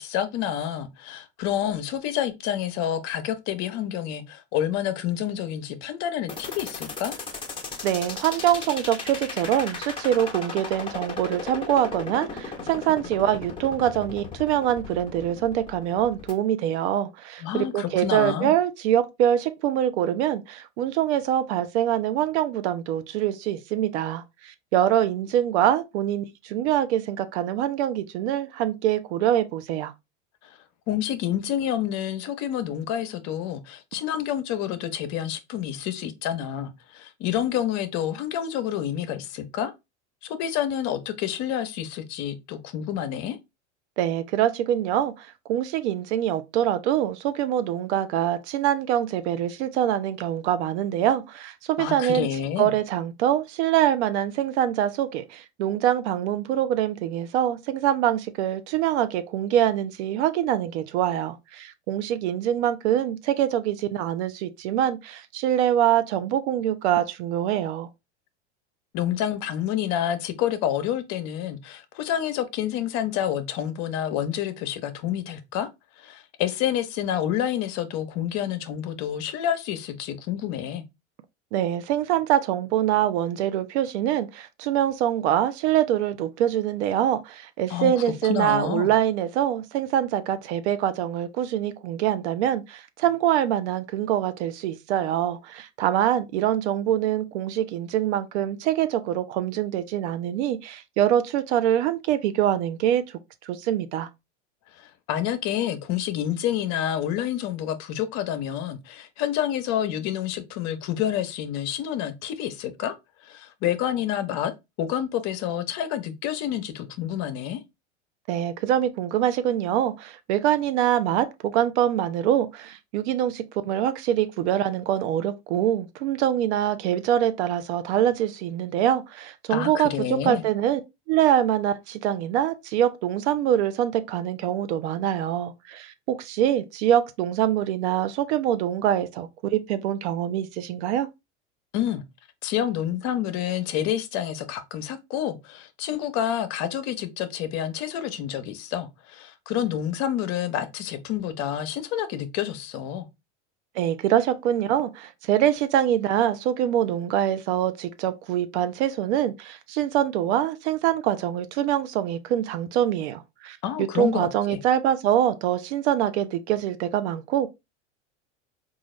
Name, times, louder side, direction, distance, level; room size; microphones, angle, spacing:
voice 1, 0.0-7.2 17.4-18.5 30.4-30.6 30.9-39.7 40.2-43.4 51.8-52.7 68.9-75.7 76.0-80.8 87.7-87.9 88.3-88.9 104.7-112.9 113.2-114.5 114.8-117.6 129.5-130.4 141.7-142.0 142.4-153.1 163.6-164.6, left 10 dB, 50° left, 0.7 m, -28 dB
sound 1, 6.3-16.3, left 4 dB, 15° left, 0.9 m, -36 dB
voice 2, 7.8-29.9 44.0-52.3 52.6-67.9 81.5-103.1 103.4-104.1 118.3-130.8 131.1-141.1 153.7-167.5, right 11 dB, 70° right, 0.6 m, -24 dB
3.9 x 2.4 x 3.1 m
hypercardioid pair, 100°, 35 cm